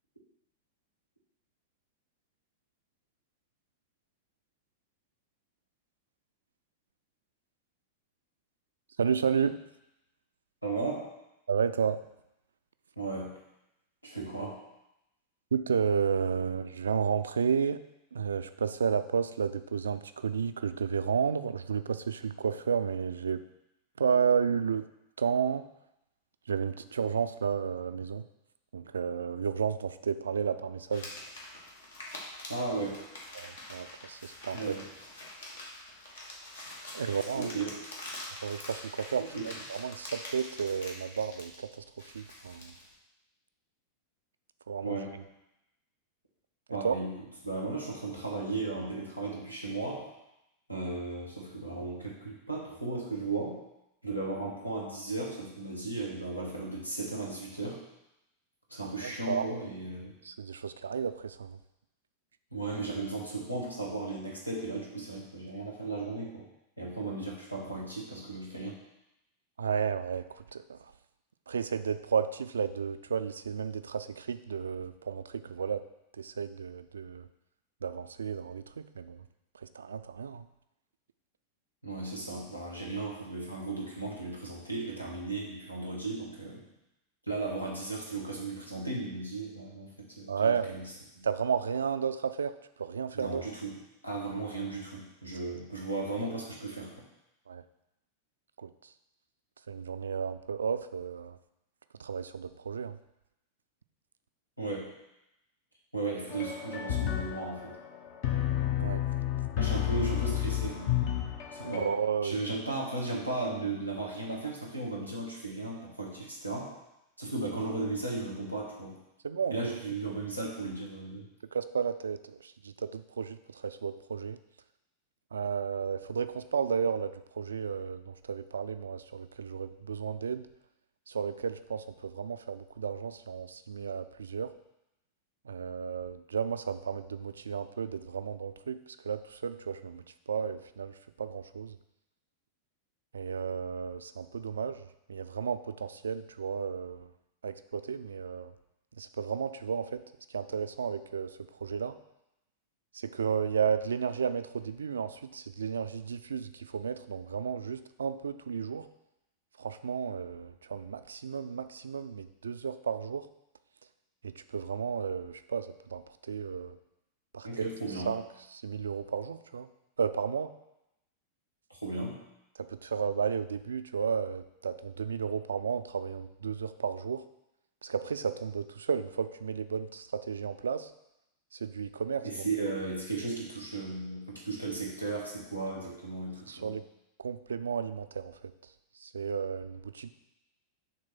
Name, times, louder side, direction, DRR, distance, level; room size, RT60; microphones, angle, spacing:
voice 1, 9.0-9.6 11.5-12.0 15.5-17.8 18.1-23.4 24.0-24.9 25.2-25.6 26.5-28.2 28.7-31.1 33.3-34.8 36.9-37.5 38.4-41.7 42.1-42.7 44.7-45.2 46.8-47.0 58.8-59.6 60.2-61.6 69.6-70.2 70.5-70.8 71.5-75.8 76.2-77.3 77.8-79.2 79.6-80.5 90.3-90.8 91.2-92.5 92.8-93.4 97.5-97.6 98.6-98.7 99.7-101.4 102.0-103.0 108.8-109.0 111.6-112.4 119.2-119.7 121.5-124.4 125.3-130.5 131.1-134.5 135.5-141.8 143.1-144.8 145.1-147.1 147.4-148.5 149.0-150.0 150.3-152.0 152.9-158.8 159.6-163.3 164.2-166.8 167.3-167.7 168.1-168.2 168.5-169.7 170.0-170.5 172.6-177.2 177.8-180.9 181.5-182.7 186.5-186.8 187.2-188.3 189.0-190.1, right 6 dB, 70° right, 12 dB, 0.3 m, -32 dB
voice 2, 10.6-11.1 13.0-13.4 14.0-14.6 32.5-33.1 34.5-34.9 37.3-37.9 39.2-39.5 44.8-45.2 46.7-47.1 47.4-50.1 50.7-53.6 54.0-57.8 58.7-60.1 62.5-66.5 66.8-68.8 81.8-86.6 87.3-91.2 93.1-96.9 104.6-104.9 105.9-107.8 109.6-111.0 111.5-111.9 112.2-116.7 117.2-119.0 119.5-121.3 167.4-168.1 171.7-172.2 182.2-186.7, right 3 dB, 90° left, -2 dB, 1.4 m, -35 dB
Crumbling Paper, 30.9-42.9, left 1 dB, 65° left, 1.3 m, -45 dB
sound 1, 106.3-111.9, left 12 dB, 45° left, 0.8 m, -31 dB
6.7 x 3.2 x 5.7 m, 0.88 s
figure-of-eight pair, 90°, 0 cm